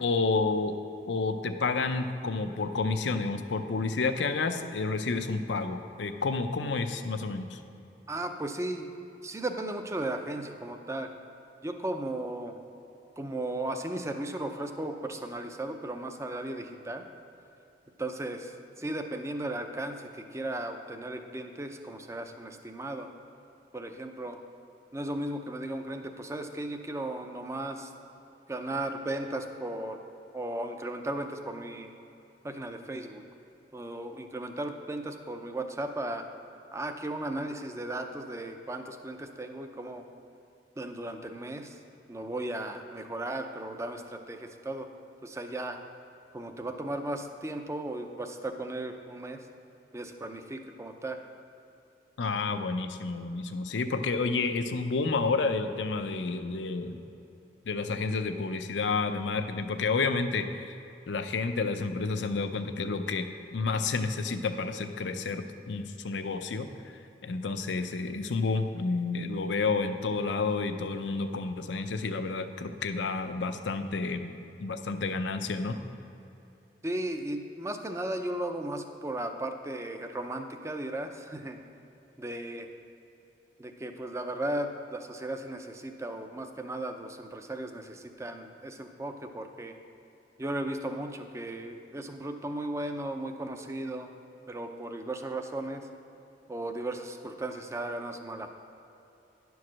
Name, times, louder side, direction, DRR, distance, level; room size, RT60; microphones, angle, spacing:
voice 1, 0.0-0.7 1.1-7.6 52.2-57.0 57.6-60.7 61.1-74.3 74.6-75.8, left 4 dB, 85° left, 8 dB, 0.6 m, -30 dB
voice 2, 8.1-8.9 9.2-11.1 11.6-12.6 13.2-17.0 18.0-23.1 23.7-24.4 24.9-27.9 28.5-30.0 30.3-31.9 32.4-33.2 33.7-36.2 36.7-40.0 40.8-41.8 42.1-44.9 45.2-45.8 46.3-49.4 49.9-51.2 76.8-81.6 82.2-82.7 83.6-89.8 90.4-94.1 94.5-95.8 96.5-98.5, right 1 dB, 15° right, 6 dB, 0.5 m, -36 dB
10.5 x 4.7 x 6.2 m, 2.9 s
head